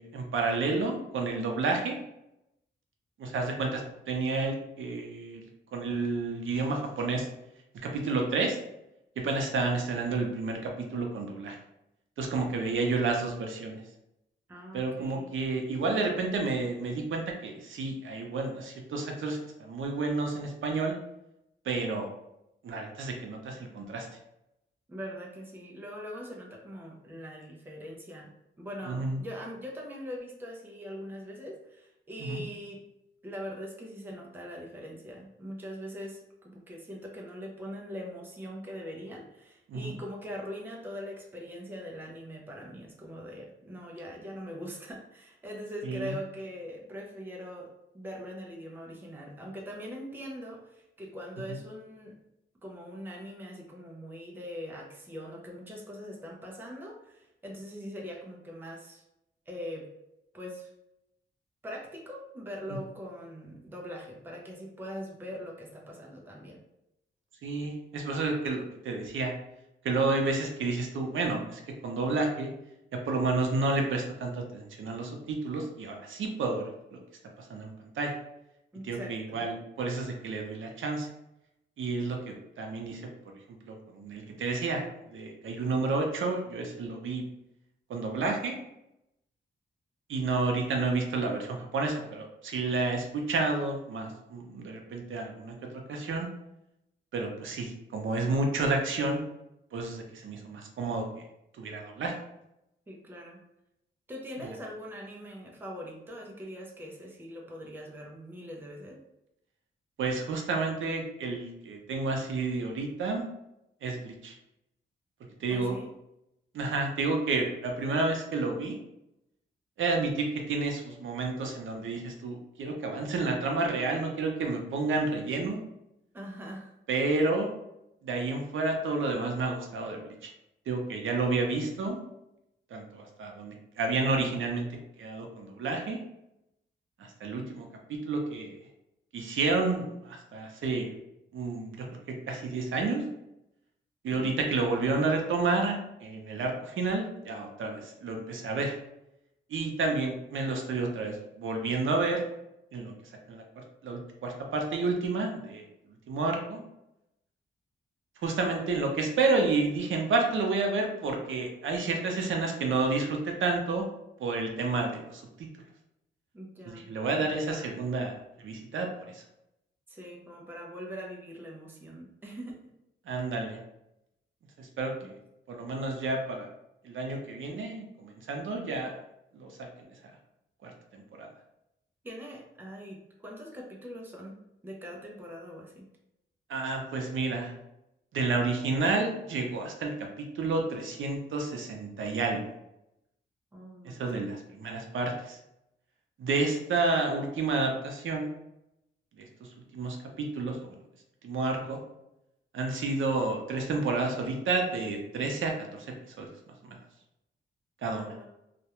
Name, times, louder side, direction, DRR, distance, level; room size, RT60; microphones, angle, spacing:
voice 1, 0.0-2.0 3.2-5.4 5.7-7.3 7.8-8.6 9.2-11.6 12.2-13.8 14.7-20.9 21.7-22.1 22.6-24.1 28.9-29.2 32.2-32.4 39.7-40.0 45.8-46.1 62.7-62.8 67.4-69.3 69.8-72.5 73.1-77.0 77.4-78.1 78.8-81.1 81.8-83.0 83.7-84.8 85.1-87.2 87.9-88.6 90.1-95.6 95.9-96.3 97.1-99.2 99.7-101.0 101.6-102.2 104.4-104.6 110.0-113.2 113.8-114.3 115.4-115.8 116.5-118.8 119.8-125.6 126.9-127.5 128.0-130.3 130.7-132.0 132.7-134.7 135.0-136.0 137.0-138.5 139.1-140.9 141.3-141.9 142.3-143.0 144.0-148.7 149.5-152.2 152.7-152.9 153.3-155.6 156.1-156.6 158.2-163.9 164.2-165.5 166.7-168.1 168.4-169.2 173.1-173.6 174.6-175.1 175.5-176.5 176.8-179.0 179.3-179.5 179.8-179.9 180.6-181.3 186.5-187.5 188.1-192.4 193.8-195.4 196.2-198.3 199.2-199.3 199.7-200.8 201.2-201.8 202.5-206.3 206.7-206.8 207.8-208.0, right 3 dB, 80° right, 2 dB, 0.5 m, -30 dB
voice 2, 14.5-15.3 24.9-28.3 28.6-32.8 33.2-52.2 52.6-59.0 59.5-59.9 60.3-60.7 61.6-66.6 78.7-79.5 102.9-103.4 104.1-109.0 115.5-115.9 126.1-126.7 144.1-144.5 166.3-166.9 167.2-167.8 169.9-172.7 175.0-175.1 182.0-185.9 193.5-194.3 207.9-208.3, equal, 10° right, -1 dB, 0.4 m, -42 dB
2.3 x 2.1 x 2.9 m, 0.84 s
wide cardioid pair, 170°, 20 cm